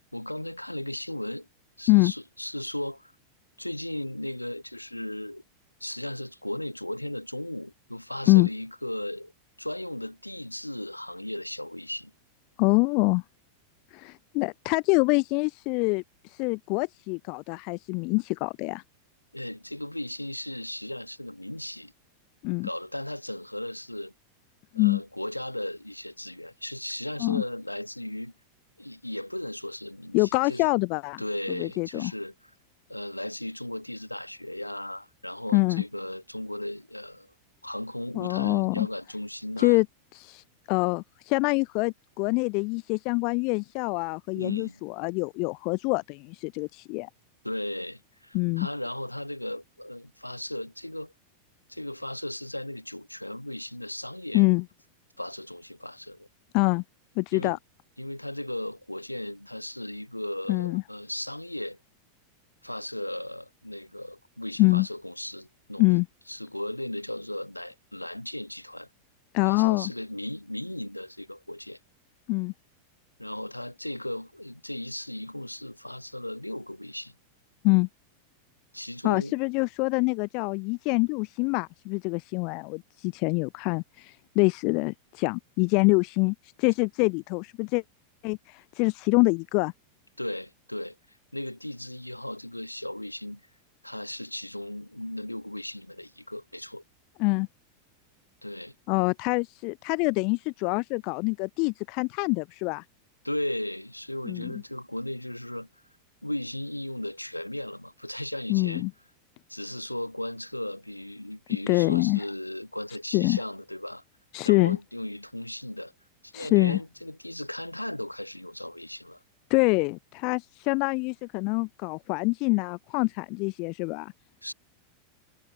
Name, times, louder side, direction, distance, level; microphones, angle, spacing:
voice 1, 0.1-1.5 1.8-3.1 3.6-5.4 5.8-9.3 9.6-12.1 19.3-21.9 22.6-24.1 24.7-28.3 28.8-30.7 31.2-32.5 32.9-37.3 37.6-39.8 44.3-44.8 47.4-51.1 51.7-54.5 55.2-56.3 57.3-57.6 58.0-61.8 62.6-66.0 66.3-68.9 69.4-71.8 73.2-77.2 78.7-79.4 90.2-91.0 91.3-93.4 93.8-96.8 98.4-98.7 103.2-105.7 106.2-108.9 109.5-114.0 114.4-115.9 116.2-119.2 124.4-124.5, left 1 dB, 85° left, 3.7 m, -36 dB
voice 2, 12.6-13.2 13.9-16.0 16.4-18.8 22.4-22.7 24.7-25.0 27.2-27.4 30.1-31.2 31.6-32.1 35.5-35.8 38.1-38.9 39.6-39.9 40.1-40.4 40.7-47.1 48.3-48.7 54.3-54.6 56.5-56.8 57.2-57.6 60.5-60.8 64.6-64.9 65.8-66.1 69.3-69.9 72.3-72.5 77.6-77.9 79.0-87.8 88.2-88.4 88.8-89.7 97.2-97.5 98.9-102.8 104.2-104.5 108.5-108.9 111.7-112.2 113.1-113.4 114.3-114.8 116.3-116.8 119.5-124.1, left 31 dB, 45° left, 0.9 m, -25 dB
figure-of-eight pair, 90°, 0 cm